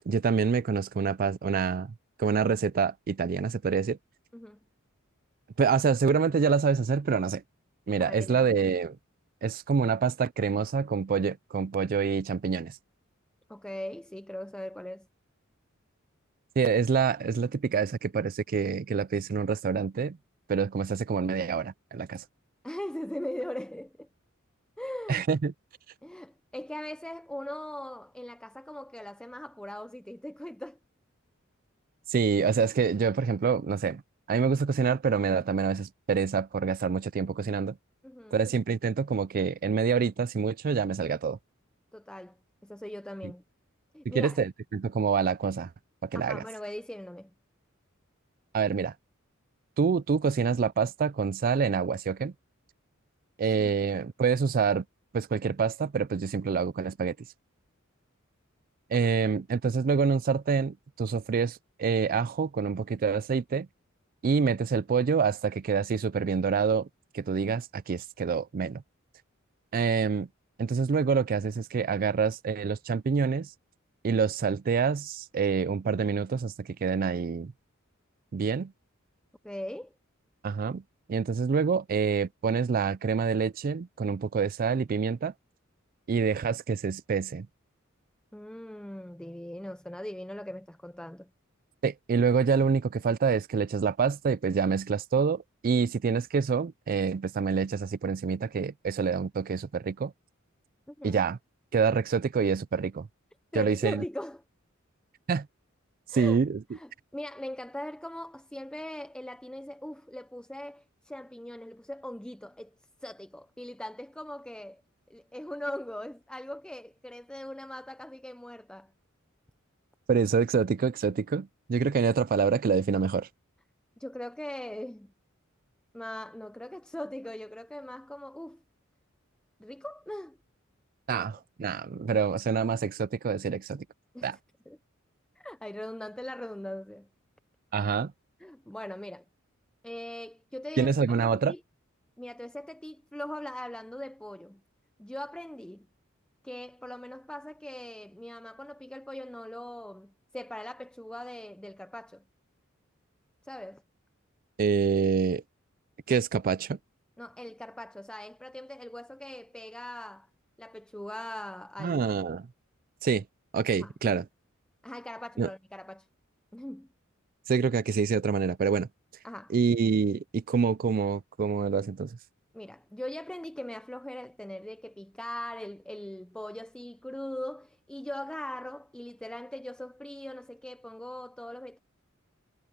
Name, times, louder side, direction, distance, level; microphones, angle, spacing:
voice 1, 0.1-1.9 2.2-4.0 5.6-7.4 7.9-9.0 9.4-12.8 16.6-20.2 20.5-22.2 25.1-25.5 32.1-34.0 34.3-37.8 38.3-41.4 44.1-45.7 46.0-46.4 48.5-48.9 49.8-52.3 53.4-54.8 55.1-57.1 58.9-63.7 64.2-66.9 67.1-68.8 69.7-70.3 70.6-73.5 74.0-77.5 78.3-78.7 80.4-80.8 81.1-85.3 86.1-87.5 91.8-100.1 101.0-101.4 101.7-103.1 103.5-104.0 105.3-105.5 106.1-106.6 120.1-123.3 131.1-133.9 134.2-134.4 137.7-138.1 140.8-141.5 154.6-155.4 156.1-156.8 161.8-162.5 163.0-163.2 163.5-164.2 165.4-165.5 167.5-168.9 169.5-172.2, right 6 dB, 45° right, 0.4 m, -26 dB
voice 2, 8.0-8.5 13.5-15.1 22.6-24.1 24.8-25.2 26.0-30.8 38.0-38.4 41.9-43.4 43.9-44.4 46.1-47.3 53.4-53.8 79.4-79.9 88.3-91.3 100.9-101.2 103.5-104.4 106.1-106.4 106.7-112.7 113.0-114.8 115.1-118.9 124.0-125.1 125.9-128.6 129.6-130.4 131.1-131.2 134.1-134.4 134.7-134.8 135.4-137.1 138.4-139.2 139.8-140.9 141.3-141.6 142.2-144.6 145.0-145.9 146.4-152.2 153.4-153.8 157.2-160.3 160.6-162.0 163.8-163.9 164.8-166.1 166.5-166.9 169.2-169.5 172.5-181.8, left 1 dB, 5° left, 0.5 m, -40 dB
head